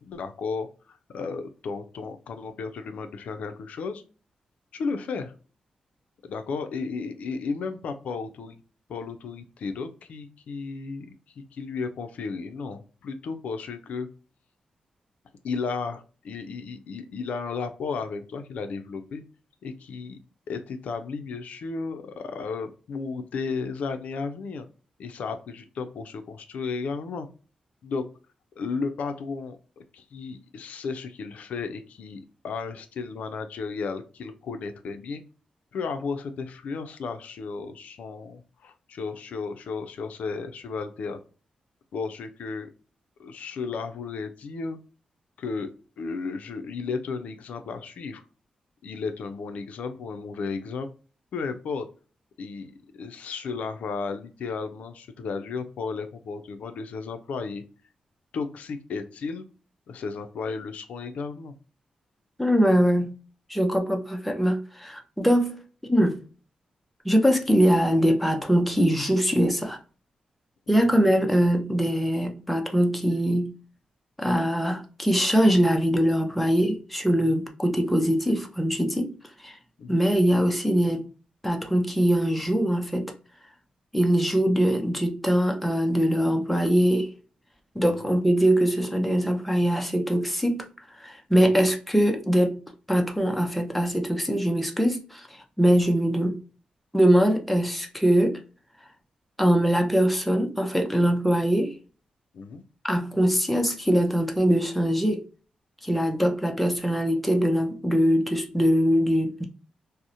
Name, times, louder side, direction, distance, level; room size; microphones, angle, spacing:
voice 1, 0.0-4.0 4.7-5.3 6.2-8.6 8.9-14.1 15.4-19.2 19.6-20.2 20.5-24.7 25.0-27.3 27.8-28.1 28.6-29.6 29.9-35.2 35.7-41.2 41.9-42.7 43.2-44.8 45.4-48.2 48.8-50.9 51.3-51.9 52.4-57.6 58.3-59.4 59.9-61.6 70.7-71.0 77.3-77.4 79.8-80.0 87.8-88.2 91.5-91.7 102.3-102.6, left 4 dB, 75° left, 0.4 m, -34 dB
voice 2, 62.4-63.1 63.5-66.2 67.0-69.8 70.7-73.6 74.2-79.1 79.4-79.6 79.9-81.1 81.4-83.1 83.9-87.1 87.8-90.6 91.0-92.6 92.9-95.3 95.6-96.4 96.9-98.4 99.4-101.7 102.8-105.2 105.8-109.4, equal, ahead, 0.4 m, -22 dB
2.7 x 2.0 x 2.5 m
wide cardioid pair, 165°, 2 cm